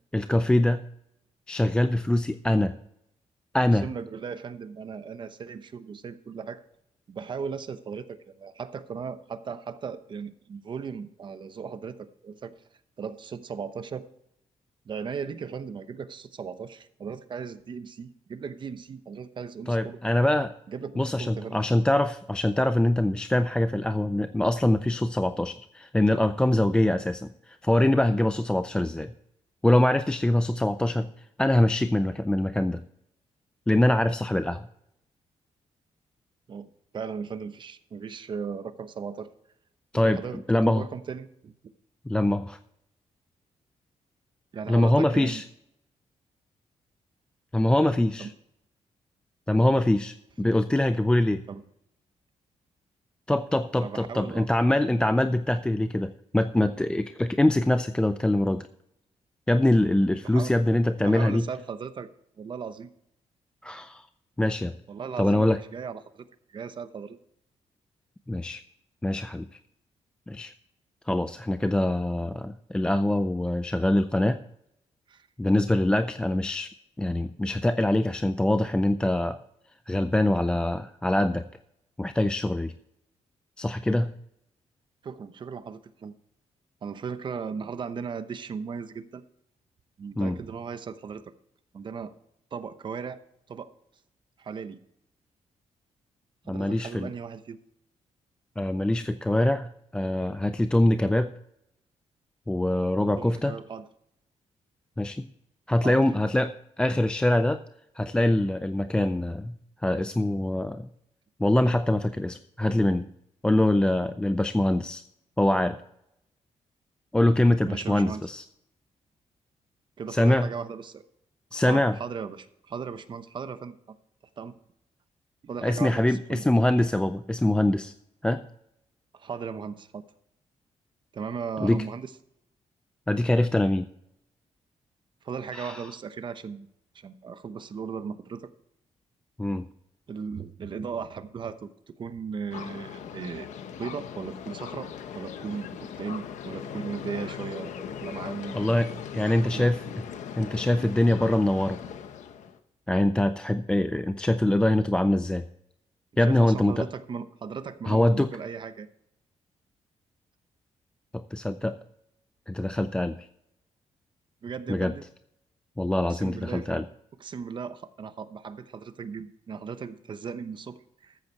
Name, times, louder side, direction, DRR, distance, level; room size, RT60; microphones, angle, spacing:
voice 1, 0.1-0.8 1.5-2.8 3.5-3.9 19.7-20.5 21.0-29.1 29.6-31.1 31.4-32.8 33.7-34.6 39.9-40.8 42.1-42.6 44.7-45.4 47.5-48.3 49.5-51.4 53.3-58.7 59.5-61.5 63.6-64.0 64.4-64.7 65.2-65.6 68.3-68.6 69.0-69.5 70.3-70.5 71.1-74.4 75.4-76.7 77.0-79.4 79.9-81.4 82.0-82.7 83.6-84.1 90.2-90.4 96.5-97.1 98.6-101.3 102.5-103.6 105.0-105.3 105.7-107.6 108.0-110.9 111.4-113.1 113.4-115.0 115.4-115.8 117.1-118.4 120.1-120.5 121.5-122.0 125.6-127.9 128.2-128.4 131.6-131.8 133.1-133.9 135.5-135.8 139.4-139.7 148.5-149.8 150.4-151.8 152.9-155.5 156.2-156.9 157.9-158.3 161.1-161.8 162.5-163.3 164.7-164.9 165.8-166.8, left 1 dB, 10° left, 10 dB, 0.4 m, -24 dB
voice 2, 3.7-6.6 7.1-12.6 13.0-14.1 14.9-20.0 20.7-21.6 36.5-39.3 40.0-41.5 44.5-45.4 48.2-48.3 51.5-51.6 53.8-54.5 60.2-60.5 61.0-62.1 62.4-62.9 64.9-67.2 75.1-75.3 85.0-86.1 86.8-89.2 90.0-91.2 91.7-92.1 92.5-93.2 93.5-93.7 94.4-94.8 96.5-97.6 103.2-103.9 105.8-106.0 117.7-118.3 120.0-121.0 121.5-123.7 124.4-124.5 125.4-126.4 129.1-130.0 131.1-132.1 135.2-138.5 140.1-143.5 143.8-144.9 145.1-149.0 149.4-149.7 156.3-158.9 164.4-165.0 166.0-166.8 167.2-171.2, right 6 dB, 40° right, 11 dB, 0.9 m, -37 dB
sound 1, 142.5-152.6, left 8 dB, 90° left, 1.1 m, -39 dB
14.0 x 8.2 x 4.6 m, 0.78 s
cardioid pair, 140°, 12 cm